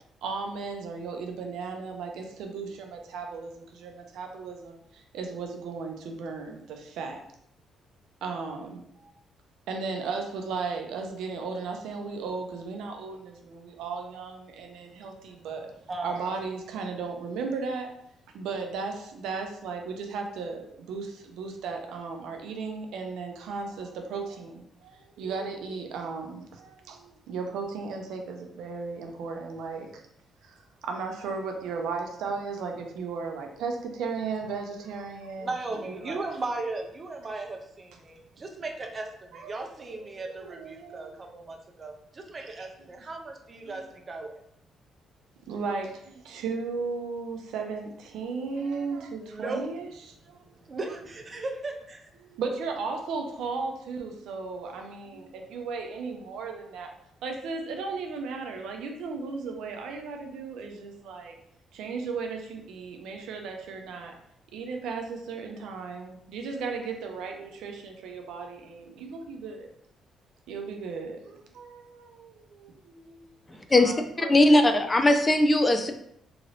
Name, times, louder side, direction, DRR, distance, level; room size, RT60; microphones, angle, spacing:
voice 1, 0.2-7.2 8.2-9.1 9.7-15.7 16.0-17.9 18.3-30.0 30.4-35.5 35.9-36.2 39.3-40.1 40.4-41.1 42.6-42.7 43.7-43.8 45.5-50.6 52.2-56.9 57.2-61.3 61.7-64.2 64.5-69.7 70.5-73.3, right 4 dB, 85° right, 3 dB, 0.5 m, -35 dB
voice 2, 15.6-16.2 35.4-44.4 49.2-49.6 50.2-52.1 73.5-74.5, right 3 dB, 35° right, 3 dB, 0.6 m, -37 dB
voice 3, 74.2-75.9, left 1 dB, 25° left, 6 dB, 0.4 m, -19 dB
3.1 x 2.9 x 2.5 m, 0.73 s
cardioid pair, 90°, 0 cm